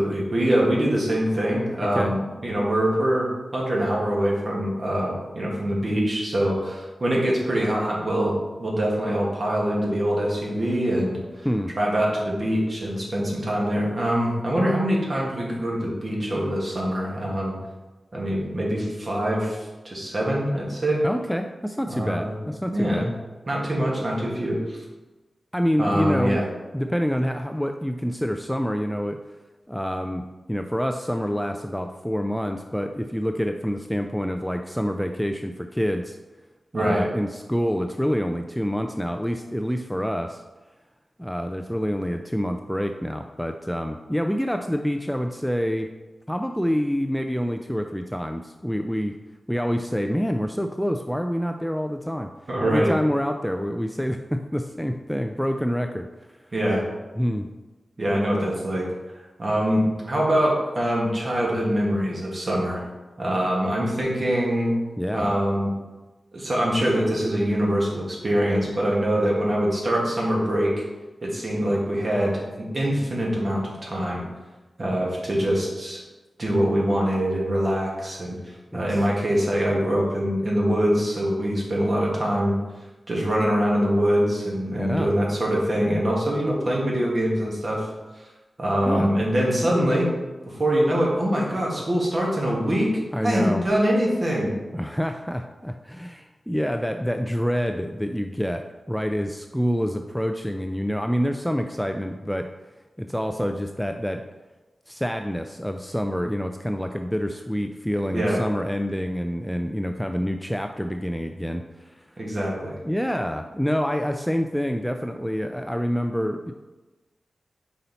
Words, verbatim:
We uh, we do the same thing. Okay. Um, you know, we're we're under an hour away from uh, you know, from the beach. So when it gets pretty hot, we'll we'll definitely all pile into the old S U V and Hmm. drive out to the beach and spend some time there. Um, I wonder how many times we could go to the beach over the summer. Um, I mean, maybe five to seven, I'd say. Okay, that's not too bad. Um, That's not too bad. yeah, not too much, not too few. I mean, you Um, know, yeah. depending on how, what you consider summer, you know, it, um, you know, for us, summer lasts about four months. But if you look at it from the standpoint of like summer vacation for kids uh, Right. in school, it's really only two months now. At least, at least for us, uh, there's really only a two month break now. But um, yeah, we get out to the beach. I would say probably maybe only two or three times. We we we always say, man, we're so close. Why are we not there all the time? All Every right. time we're out there, we, we say the same thing. Broken record. Yeah. Hmm. Yeah, I know what that's like. Um, how about um, childhood memories of summer? Um, I'm thinking, Yeah. um, so I'm sure that this is a universal experience, but I know that when I would start summer break, it seemed like we had an infinite amount of time uh, to just do what we wanted and relax. And uh, in Nice. my case, I, I grew up in, in the woods, so we spent a lot of time just running around in the woods and, and Yeah. doing that sort of thing, and also, you know, playing video games and stuff. Yeah. Um, and then suddenly, before you know it, oh my God, school starts in a week. I I haven't know. done anything. Yeah, that that dread that you get right as school is approaching, and you know, I mean, there's some excitement, but it's also just that that sadness of summer. You know, it's kind of like a bittersweet feeling of Yeah, summer ending, and and you know, kind of a new chapter beginning again. exactly. Yeah, no, I, I same thing, definitely. I, I remember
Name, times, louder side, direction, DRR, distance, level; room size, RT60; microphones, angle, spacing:
voice 1, 0.0-11.2 11.7-17.5 18.1-19.6 19.8-21.0 21.9-22.3 22.7-23.1 23.5-24.8 25.8-26.5 36.7-37.0 52.5-52.9 56.5-56.8 58.0-58.9 59.4-62.8 63.2-64.8 65.1-65.7 66.3-70.8 71.2-74.2 74.8-76.0 76.4-78.4 78.7-82.5 83.1-87.9 88.6-90.1 90.4-94.5 108.1-108.4 112.2-112.8, equal, 45° right, -3 dB, 1.7 m, -24 dB
voice 2, 1.8-2.1 11.4-11.7 21.0-23.1 25.5-26.4 26.7-29.2 29.7-36.2 36.7-40.4 41.2-45.9 46.3-49.1 49.5-52.3 52.6-56.1 57.2-57.5 65.0-65.3 78.7-79.0 84.7-85.1 88.8-89.1 93.1-93.6 94.7-102.5 103.0-104.2 104.9-112.0 112.8-116.5, equal, ahead, 5 dB, 0.3 m, -27 dB
5.4 x 4.3 x 4.0 m, 1.2 s
wide cardioid pair, 80°, 0 cm